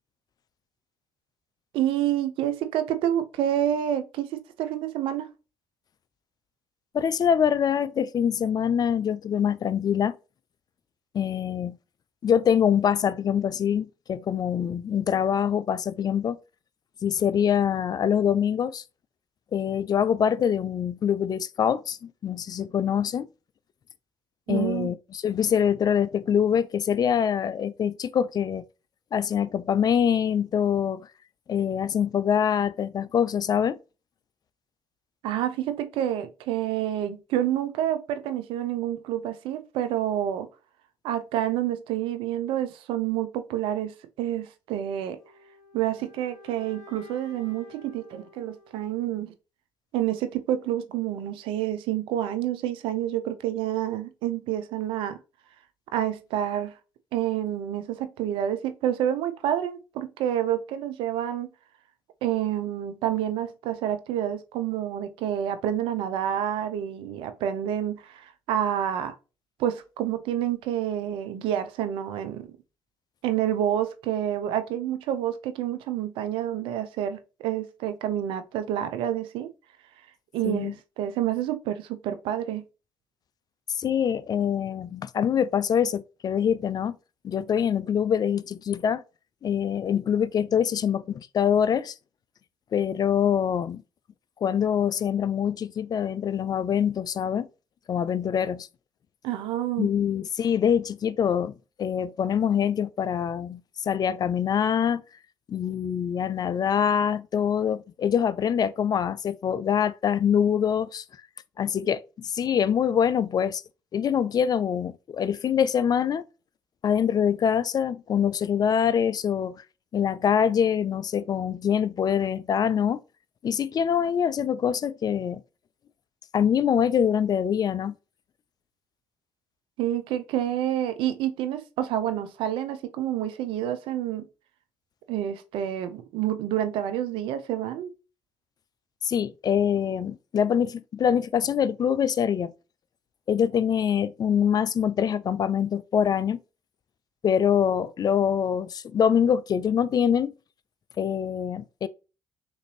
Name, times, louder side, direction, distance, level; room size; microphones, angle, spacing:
voice 1, 1.7-5.3 24.5-24.9 35.2-40.5 41.0-45.2 45.7-49.3 49.9-55.2 55.9-56.7 57.1-61.5 62.2-69.2 69.6-72.5 73.2-79.5 80.3-82.6 99.2-99.9 129.8-134.3 135.1-137.9, right 11 dB, 75° right, 0.4 m, -28 dB
voice 2, 6.9-10.1 11.1-11.8 12.2-16.4 17.0-18.8 19.5-22.0 22.2-23.3 24.5-28.6 29.1-31.0 31.5-33.8 80.4-80.7 83.8-87.0 87.2-89.0 89.4-91.9 92.7-93.8 94.4-97.5 97.9-98.7 99.8-105.0 105.5-111.0 111.6-112.0 112.3-113.6 113.9-116.2 116.8-119.5 119.9-123.0 123.4-125.4 126.3-128.0 139.0-142.5 143.3-146.4 147.2-150.3 151.0-151.9, left 8 dB, 45° left, 0.3 m, -24 dB
sound 1, 45.1-49.2, left 4 dB, 90° left, 0.6 m, -51 dB
3.8 x 2.6 x 3.0 m
hypercardioid pair, 50°, 9 cm